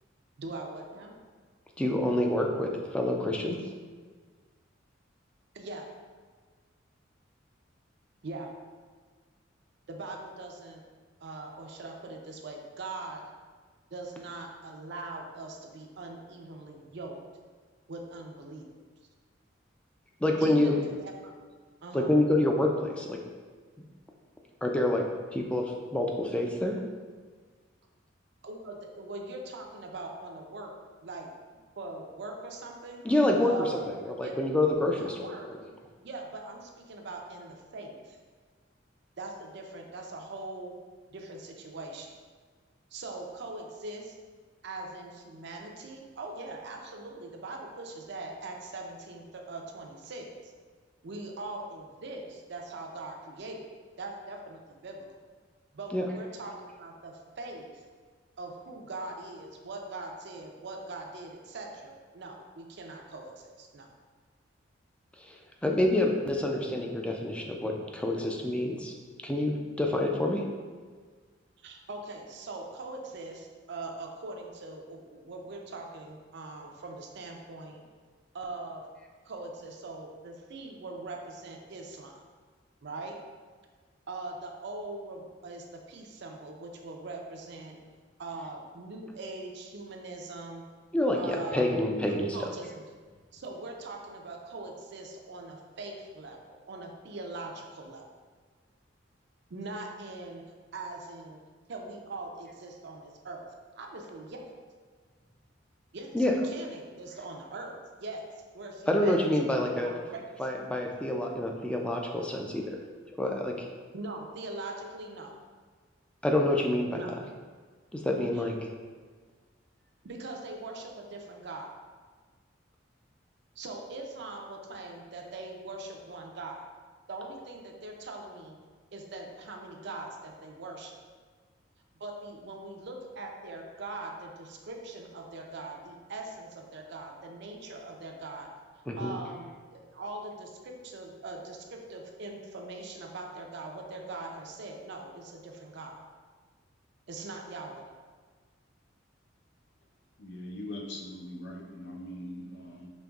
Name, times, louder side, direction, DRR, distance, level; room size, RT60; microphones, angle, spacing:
voice 1, 0.4-1.1 5.5-5.9 8.2-8.5 9.9-10.8 11.2-13.2 13.9-17.2 17.9-18.7 20.4-21.3 21.8-22.2 28.4-30.7 31.0-33.0 33.4-33.9 34.2-34.4 35.0-35.5 36.0-38.2 39.2-40.7 41.1-42.1 42.9-44.1 44.6-50.5 51.0-55.2 55.7-57.8 58.4-63.9 71.6-77.8 78.3-78.8 79.3-82.2 82.8-83.2 84.1-87.8 88.2-90.6 91.2-91.7 92.3-92.8 93.3-98.0 99.5-100.4 100.7-101.4 101.7-103.5 103.8-104.4 105.9-108.3 108.5-110.3 113.9-115.3 116.9-117.1 118.3-118.4 120.0-121.7 123.6-126.7 127.1-128.6 128.9-131.0 132.0-138.5 138.8-146.0 147.1-147.9, right 2 dB, 60° right, 2 dB, 0.5 m, -41 dB
voice 2, 1.8-3.6 20.2-20.8 21.9-23.2 24.6-25.0 25.3-25.7 25.9-26.7 33.0-33.7 34.1-35.3 55.9-56.0 65.3-65.4 65.6-68.9 69.2-70.4 90.9-92.3 106.1-106.3 108.9-109.9 110.4-112.6 113.2-113.7 116.2-116.9 117.9-118.6 138.9-139.1, left 1 dB, 5° left, 1 dB, 0.4 m, -27 dB
voice 3, 150.2-152.9, left 1 dB, 65° left, 1 dB, 0.5 m, -41 dB
5.2 x 3.0 x 2.3 m, 1.5 s
head